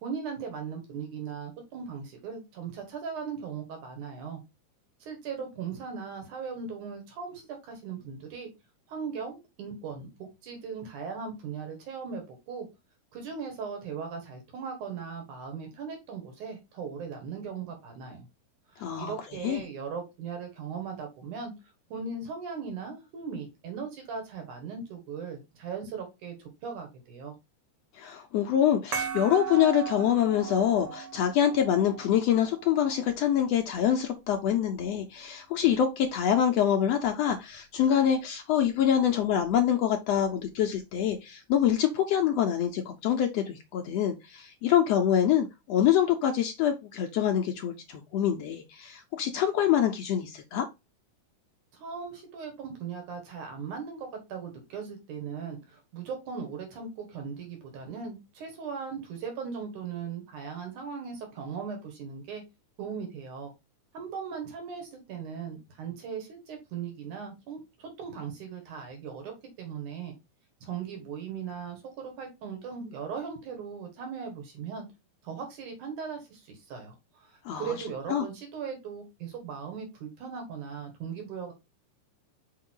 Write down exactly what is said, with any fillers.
본인한테 맞는 분위기나 소통 방식을 점차 찾아가는 경우가 많아요. 실제로 봉사나 사회운동을 처음 시작하시는 분들이 환경, 인권, 복지 등 다양한 분야를 체험해보고 그 중에서 대화가 잘 통하거나 마음이 편했던 곳에 더 오래 남는 경우가 많아요. 아, 그래? 이렇게 여러 분야를 경험하다 보면 본인 성향이나 흥미, 에너지가 잘 맞는 쪽을 자연스럽게 좁혀가게 돼요. 어, 그럼 여러 분야를 경험하면서 자기한테 맞는 분위기나 소통 방식을 찾는 게 자연스럽다고 했는데, 혹시 이렇게 다양한 경험을 하다가 중간에 어, 이 분야는 정말 안 맞는 것 같다고 느껴질 때 너무 일찍 포기하는 건 아닌지 걱정될 때도 있거든. 이런 경우에는 어느 정도까지 시도해보고 결정하는 게 좋을지 좀 고민돼. 혹시 참고할 만한 기준이 있을까? 처음 시도해본 분야가 잘 안 맞는 것 같다고 느껴질 때는 무조건 오래 참고 견디기보다는 최소한 두세 번 정도는 다양한 상황에서 경험해 보시는 게 도움이 돼요. 한 번만 참여했을 때는 단체의 실제 분위기나 소- 소통 방식을 다 알기 어렵기 때문에 정기 모임이나 소그룹 활동 등 여러 형태로 참여해 보시면 더 확실히 판단하실 수 있어요. 아, 그래도 여러 번 진짜? 시도해도 계속 마음이 불편하거나 동기부여가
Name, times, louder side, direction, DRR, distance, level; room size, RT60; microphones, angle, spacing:
voice 1, 0.0-4.4 5.0-8.5 8.9-12.7 13.1-18.3 18.7-21.5 21.9-27.3 51.7-62.4 62.8-63.5 63.9-70.1 70.6-74.8 75.2-81.5, right 6 dB, 70° right, 4 dB, 2.9 m, -38 dB
voice 2, 18.8-19.1 19.4-19.6 28.0-50.6 77.4-77.8 78.1-78.2, left 9 dB, 80° left, 4 dB, 1.4 m, -25 dB
sound 1, 28.9-34.0, right 7 dB, 50° right, 2.1 m, -38 dB
5.4 x 4.7 x 3.7 m, 0.23 s
omnidirectional pair, 3.7 m